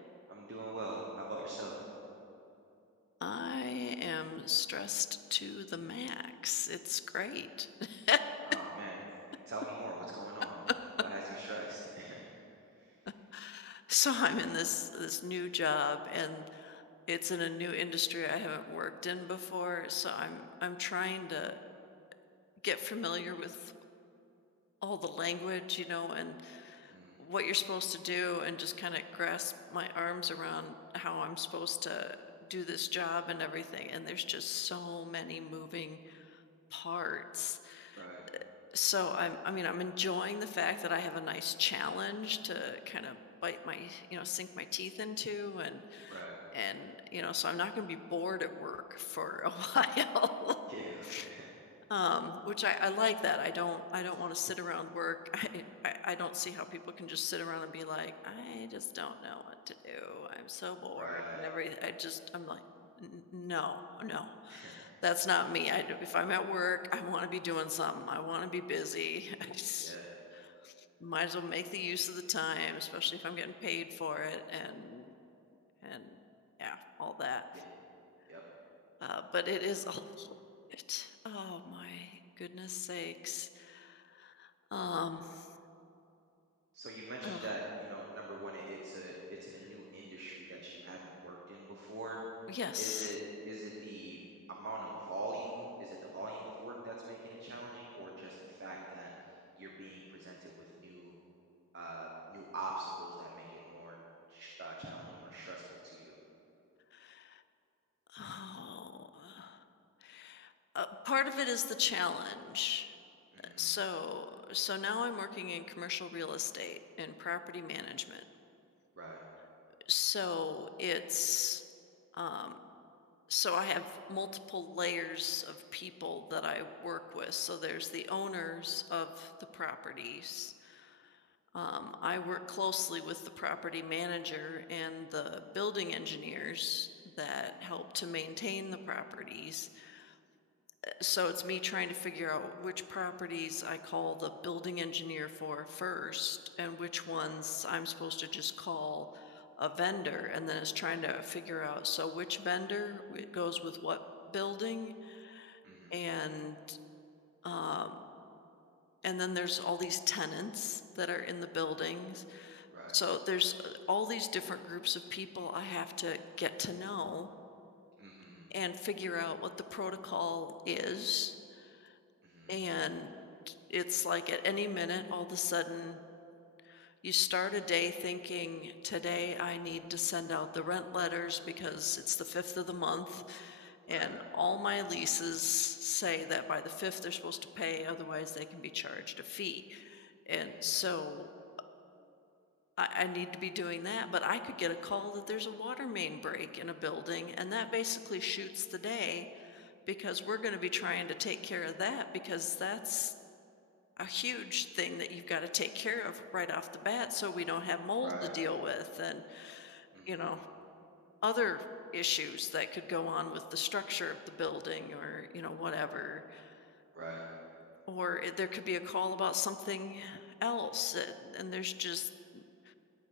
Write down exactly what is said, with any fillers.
I'm doing well. How about yourself? I am stressed to the max. It's great. Oh man, tell me more. What's going on? What what has you stressed? So I'm in this this new job and it's in a new industry I haven't worked in before, so I'm I'm trying to get familiar with all the language, you know, and Mm, what you're supposed to do and just kind of grasp my arms around how I'm supposed to do this job and everything. And there's just so many moving parts. right. So I'm I mean, I'm enjoying the fact that I have a nice challenge to kind of bite my, you know, sink my teeth into and Right. and you know, so I'm not going to be bored at work for a while. Yeah. Um, which I, I like that. I don't I don't want to sit around work. I, I I don't see how people can just sit around and be like, I just don't know what to do. I'm so bored and Right. everything. I just I'm like, "N- no, no. That's not me. I, if I'm at work, I want to be doing something. I want to be busy. I just Yeah. might as well make the use of the time, especially if I'm getting paid for it, and and yeah, all that. Yeah. Yep. Uh, but it is a lot. Oh my goodness sakes. Um, So you mentioned that, ugh, you know, number one, it- it's a it's a new industry that you haven't worked in before. Is yes. it is it the amount of volume? Is it the volume of work that's making it challenging, or just the fact that you're being presented with new uh new obstacles that make it more ch- uh, challenging or stressful to you? Oh, uh, part of it is the challenge. Mm-hmm. So so now I'm working in commercial real estate and property management. Right. So it's um so I have multiple layers of people that I work with. So there's the owners of the properties. Um, I work closely with the property manager and the building engineers that help to maintain the properties. So it's me trying to figure out which properties I call the building engineer for first and which ones I'm supposed to just call a vendor. And then it's trying to figure out, so which vendor w- goes with what building. Mm-hmm. And um, and then there's all these tenants that are in the buildings. Right. So there's uh, all these different groups of people I have to get to know Mm-hmm. and figure out what the protocol is. Mm-hmm. And it's like at any minute, all of a sudden, you start a day thinking, today I need to send out the rent letters because it's the fifth of the month. And Right. all my leases say that by the fifth they're supposed to pay, otherwise, they can be charged a fee. And so I, I need to be doing that. But I could get a call that there's a water main break in a building, and that basically shoots the day because we're going to be trying to take care of that because that's a huge thing that you've got to take care of right off the bat so we don't have mold to Right. deal with and, you Mm-hmm. know, other issues that could go on with the structure of the building or, you know, whatever. Right. Or it- there could be a call about something else. uh, And there's just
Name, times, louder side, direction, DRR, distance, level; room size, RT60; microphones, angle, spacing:
voice 1, 0.3-1.9 8.5-9.0 9.5-12.3 12.7-13.1 26.8-27.2 37.9-38.2 46.1-46.4 50.7-51.6 60.9-61.5 64.5-64.9 69.8-70.1 77.5-77.6 78.3-78.4 86.7-92.2 92.8-93.2 93.4-94.2 94.5-101.1 101.7-104.0 104.3-106.2 113.3-113.7 119.0-119.2 137.4-137.8 147.1-147.3 155.6-156.1 162.7-163.0 168.0-168.5 172.2-172.6 183.9-184.1 190.6-190.7 208.0-208.3 209.9-210.3 216.9-217.2, right 2 dB, 50° right, -1 dB, 1.1 m, -44 dB
voice 2, 3.2-8.2 13.3-16.8 17.1-21.6 22.6-23.7 24.8-32.2 32.5-36.4 36.7-38.0 38.7-46.2 46.5-50.6 51.1-51.3 51.9-62.6 63.0-70.0 70.6-70.7 71.0-75.1 75.8-76.1 76.6-77.4 79.0-80.3 80.7-85.5 87.2-87.5 92.5-93.1 106.9-107.4 108.1-109.6 110.0-113.0 113.6-118.2 119.9-121.6 122.2-122.6 123.3-131.0 131.5-140.1 140.8-154.0 154.3-155.6 155.9-156.8 157.4-158.0 159.0-162.7 162.9-167.3 168.5-171.9 172.5-173.1 173.5-176.0 176.7-191.3 192.8-203.1 204.0-210.5 211.2-211.6 211.9-216.5 217.9-222.4, left 7 dB, 50° left, 13 dB, 0.4 m, -36 dB
14.0 x 10.0 x 4.8 m, 2.7 s
head